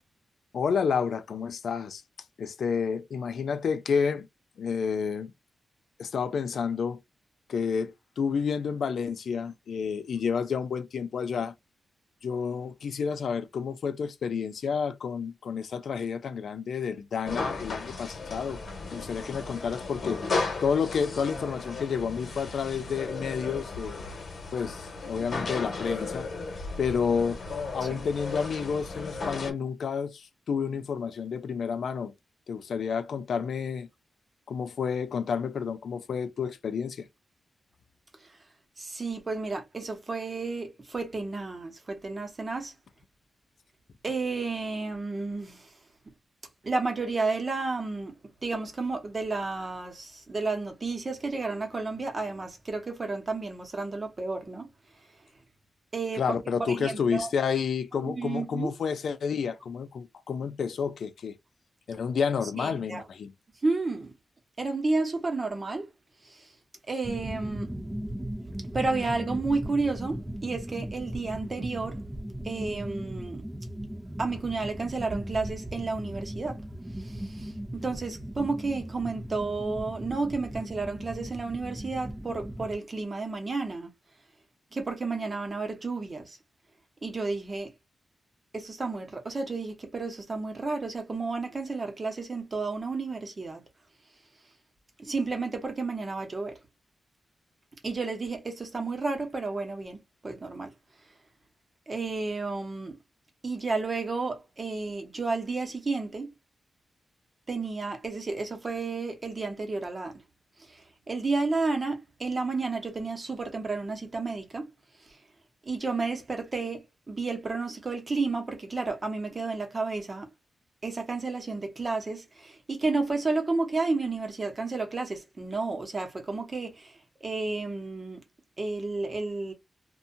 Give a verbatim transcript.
Hola Laura, ¿cómo estás? Este, imagínate que eh, estaba pensando que tú viviendo en Valencia eh, y llevas ya un buen tiempo allá, yo quisiera saber cómo fue tu experiencia con, con esta tragedia tan grande del Dana el año pasado. Me gustaría que me contaras porque todo lo que, toda la información que llegó a mí fue a través de medios, eh, pues obviamente de la prensa, pero Sí. aún teniendo amigos en España nunca tuve una información de primera mano. ¿Te gustaría contarme cómo fue, contarme, perdón, cómo fue tu experiencia? Sí, pues mira, eso fue, fue tenaz, fue tenaz, tenaz. Em, la mayoría de la, mm, digamos como de las, de las noticias que llegaron a Colombia, además creo que fueron también mostrando lo peor, ¿no? Eh, Claro, porque, pero por tú que ejemplo, estuviste ahí, ¿cómo, cómo, cómo ujú, fue ese día? ¿Cómo, cómo, cómo empezó? Que, que era un día normal, sí, me mira, imagino. ujú, era un día súper normal. em, Pero había algo muy curioso y es que el día anterior em, a mi cuñada le cancelaron clases en la universidad. Entonces, como que comentó, no, que me cancelaron clases en la universidad por, por el clima de mañana, que porque mañana van a haber lluvias. Y yo dije, esto está muy raro, o sea, yo dije que, pero eso está muy raro, o sea, ¿cómo van a cancelar clases en toda una universidad? Simplemente porque mañana va a llover. Y yo les dije, esto está muy raro, pero bueno, bien, pues normal. Eh, um, y ya luego, eh, yo al día siguiente tenía, es decir, eso fue el día anterior a la Dana. El día de la Dana, en la mañana yo tenía súper temprano una cita médica y yo me desperté, vi el pronóstico del clima, porque claro, a mí me quedó en la cabeza esa cancelación de clases y que no fue solo como que, ay, mi universidad canceló clases, no, o sea, fue como que eh, el, el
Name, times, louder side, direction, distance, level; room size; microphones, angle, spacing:
voice 1, 0.5-2.0 2.4-4.3 4.6-5.3 6.0-7.0 7.5-11.5 12.2-18.6 18.9-20.2 20.6-24.1 24.5-26.3 26.8-27.4 27.7-32.1 32.5-33.9 34.5-37.1 56.2-61.4 61.9-63.3, left 6 dB, 70° left, 0.4 m, -30 dB
sound 1, 17.3-29.5, left 3 dB, 50° left, 1.0 m, -35 dB
voice 2, 38.8-42.7 44.0-45.7 46.6-48.1 48.4-54.7 55.9-56.2 56.6-57.3 58.0-58.7 62.6-63.0 63.6-64.1 64.6-65.9 66.2-66.5 66.9-67.7 68.7-72.0 72.4-73.4 74.2-76.6 77.0-83.9 84.7-86.4 87.0-87.7 88.5-93.6 95.0-96.6 97.8-100.7 101.9-103.0 103.4-106.3 107.5-110.2 110.6-114.7 115.0-115.2 115.6-120.3 120.8-128.2 128.6-129.5, right 3 dB, 30° right, 0.8 m, -31 dB
sound 2, 67.0-82.7, right 1 dB, 10° right, 0.4 m, -38 dB
2.7 x 2.2 x 2.6 m
wide cardioid pair, 145°, 0 cm